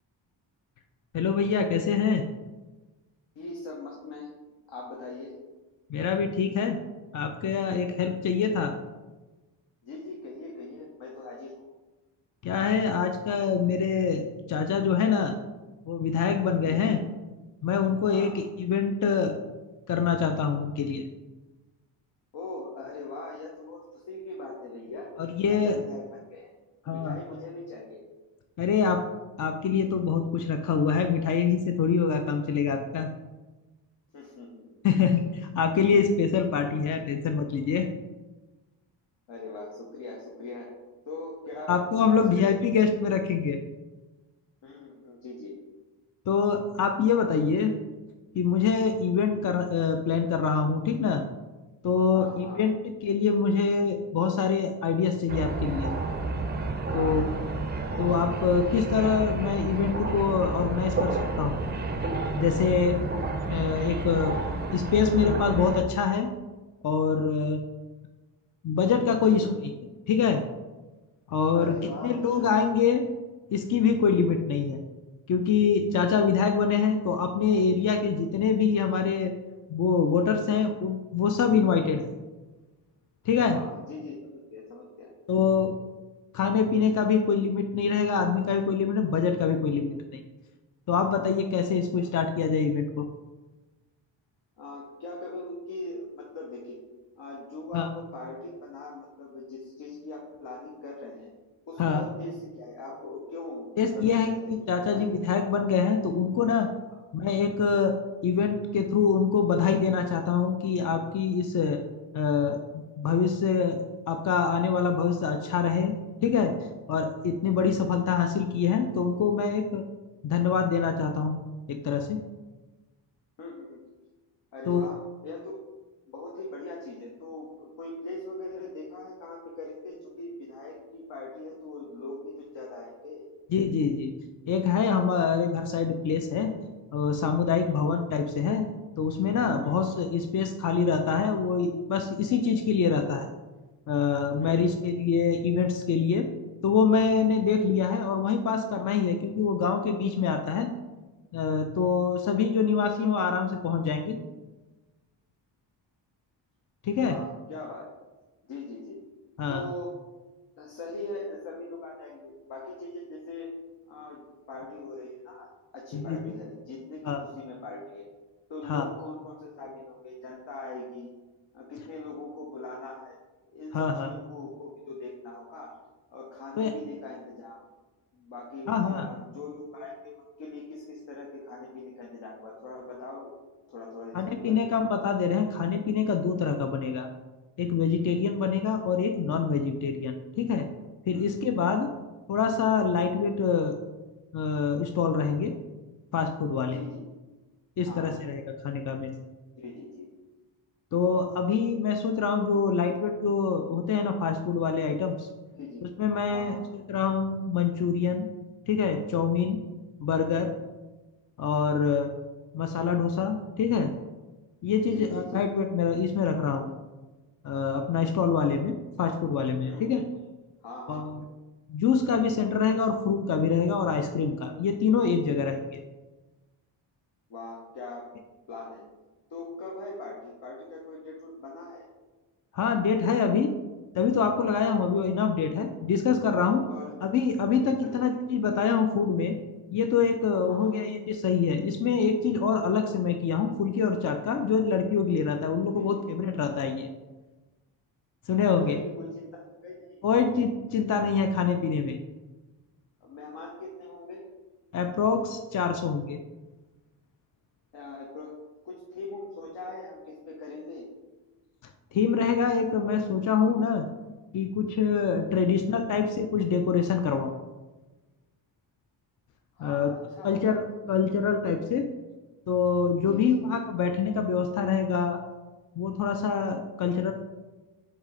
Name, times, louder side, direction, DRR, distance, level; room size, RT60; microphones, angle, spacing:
voice 1, 1.1-2.2 5.9-6.8 7.1-8.7 12.4-14.2 14.5-15.3 15.9-17.0 17.6-19.4 19.9-21.1 25.2-25.8 26.9-27.2 28.6-29.0 29.4-33.1 34.8-37.9 41.7-43.6 46.3-47.7 48.3-51.2 51.8-55.9 56.9-57.3 58.0-61.5 62.4-63.0 63.5-64.4 64.7-66.3 66.8-67.6 68.6-69.6 70.1-70.4 71.3-71.7 72.0-73.0 73.5-74.8 75.3-79.3 79.7-82.1 83.3-83.6 85.3-85.7 86.3-90.2 90.9-93.1 97.7-97.9 101.8-102.0 103.8-106.7 107.1-108.0 108.2-111.8 112.1-115.9 116.2-116.5 116.9-119.8 120.2-121.4 121.7-122.2 124.7-124.8 133.5-134.1 134.5-136.5 136.9-138.6 139.0-143.3 143.9-146.3 146.6-150.7 151.3-154.2 156.8-157.2 159.4-159.6 165.9-166.2 167.1-167.2 168.7-168.9 173.7-174.1 176.6-176.7 178.7-179.1 184.1-187.1 187.6-190.7 191.1-191.9 192.3-193.8 194.3-195.5 196.1-196.8 197.8-199.2 200.9-205.3 206.0-206.6 206.9-208.3 208.7-209.6 210.0-210.5 211.4-212.1 212.5-213.9 214.6-216.8 217.4-220.0 220.9-221.2 221.7-225.8 232.5-233.5 233.9-236.6 237.0-239.3 239.7-246.9 248.3-248.8 250.0-252.0 254.7-256.2 261.9-263.9 264.3-267.3 269.6-269.9 270.2-271.9 272.5-275.2 275.8-277.1, left 6 dB, 45° left, 6 dB, 0.4 m, -25 dB
voice 2, 3.4-4.3 4.7-5.3 9.8-11.5 16.6-17.0 18.1-18.3 22.3-25.1 25.5-26.5 26.9-28.0 34.1-34.8 39.3-40.7 41.1-42.4 44.6-45.6 52.1-52.6 56.9-57.3 69.2-69.5 71.5-72.5 83.5-85.1 91.8-92.1 94.6-96.8 97.2-101.3 101.7-104.5 104.9-105.2 106.9-107.0 123.4-123.8 124.5-125.0 125.2-125.6 126.1-133.3 137.6-137.9 139.6-139.9 144.4-144.9 157.0-157.8 158.4-159.0 159.5-159.9 160.6-163.5 163.9-168.1 168.5-171.1 171.5-173.2 173.5-175.7 176.1-177.6 178.1-183.3 183.7-184.8 188.0-188.3 191.1-191.4 196.7-197.0 197.8-198.2 199.5-200.1 205.5-205.9 206.3-206.6 214.9-215.4 219.7-220.0 220.6-221.0 227.3-228.1 228.5-228.8 229.3-231.8 236.7-237.0 237.8-238.1 240.5-240.8 245.7-246.1 248.3-250.0 253.0-254.2 257.7-258.3 258.6-260.9 265.5-265.6 269.5-270.6 271.0-271.1 273.1-273.5, left 3 dB, 65° left, -1 dB, 0.9 m, -41 dB
sound 1, 55.3-65.8, right 3 dB, 20° right, 0.4 m, -30 dB
4.8 x 2.8 x 3.7 m, 1.2 s
cardioid pair, 60°, 48 cm